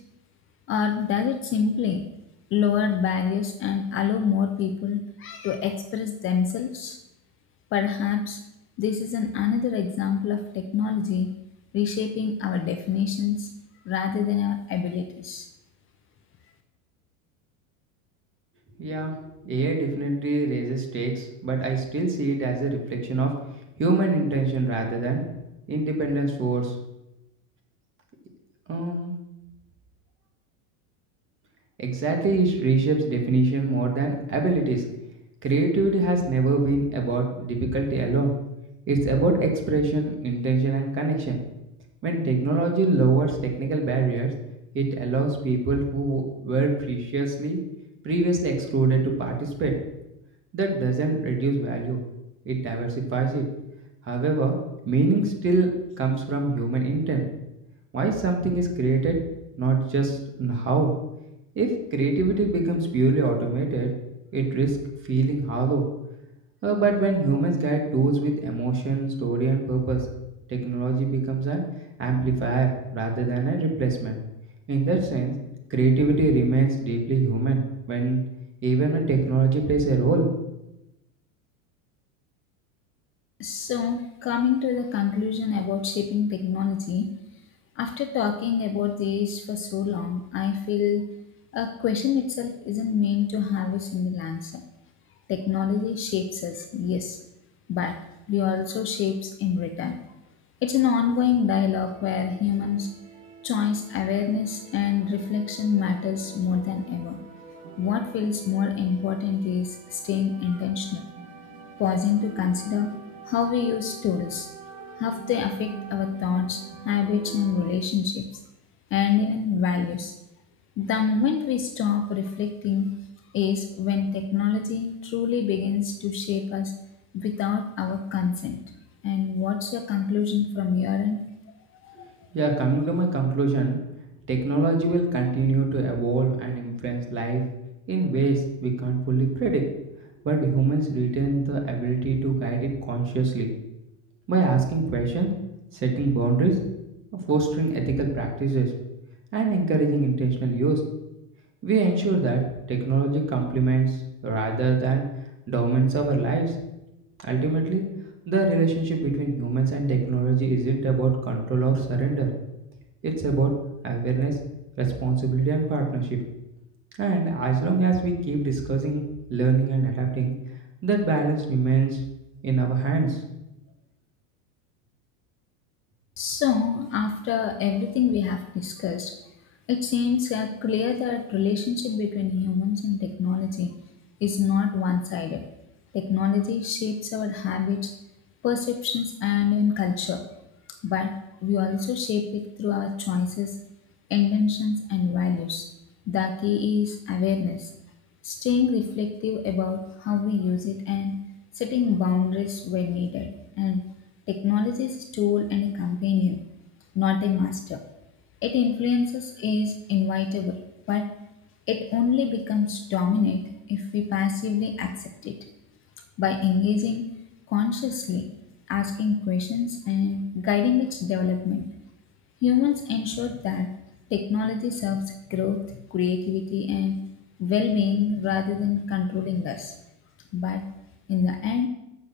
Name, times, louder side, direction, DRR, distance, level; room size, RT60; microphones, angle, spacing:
voice 1, 0.7-2.0 2.5-7.0 7.7-8.4 8.8-11.3 11.7-13.5 13.9-15.5 83.4-87.1 87.8-91.0 91.5-94.6 95.3-97.2 97.7-98.0 98.3-100.0 100.6-102.9 103.4-107.2 107.8-111.0 111.8-112.9 113.3-114.5 115.0-118.4 118.9-120.1 120.8-122.9 123.3-126.7 127.1-128.6 129.0-131.2 131.9-132.1 176.2-179.1 179.7-183.7 184.2-185.4 185.9-187.9 188.4-190.2 190.8-191.2 191.4-193.6 194.1-195.7 196.1-197.7 198.2-201.2 201.6-203.3 203.5-203.8 204.3-206.4 206.9-207.8 208.4-210.6 210.9-211.1 211.7-215.4 216.2-217.1 217.5-218.3 218.7-221.6 222.4-223.7 224.1-225.6 225.9-227.0 227.4-229.7 230.3-230.7 231.1-231.7, left 7 dB, 30° left, 7 dB, 0.6 m, -25 dB
voice 2, 18.8-19.1 19.4-23.3 23.8-25.2 25.7-26.7 28.7-29.1 31.8-34.8 35.4-38.3 38.9-41.4 42.0-44.3 44.7-47.6 48.0-49.7 50.5-52.0 52.5-53.4 54.0-54.6 54.9-55.7 56.0-57.2 57.9-59.2 59.6-60.9 61.6-63.9 64.3-64.8 65.0-65.8 66.6-70.0 70.5-71.6 72.0-74.2 74.7-75.3 75.7-77.6 77.9-78.2 78.6-80.3 132.0-132.1 132.3-133.8 134.3-137.4 137.9-139.6 140.2-143.5 144.3-145.3 145.7-146.6 147.1-148.7 149.3-150.8 151.6-152.4 152.7-155.0 155.5-156.6 157.2-157.8 158.3-162.3 163.0-163.5 163.8-164.4 164.8-166.2 167.0-169.0 169.3-170.3 170.8-172.0 172.4-173.2, right 3 dB, 30° right, 3 dB, 2.0 m, -24 dB
sound 1, 100.8-117.7, right 5 dB, 85° right, 2.1 m, -44 dB
6.8 x 6.4 x 7.2 m, 0.90 s
supercardioid pair, 130°, 42 cm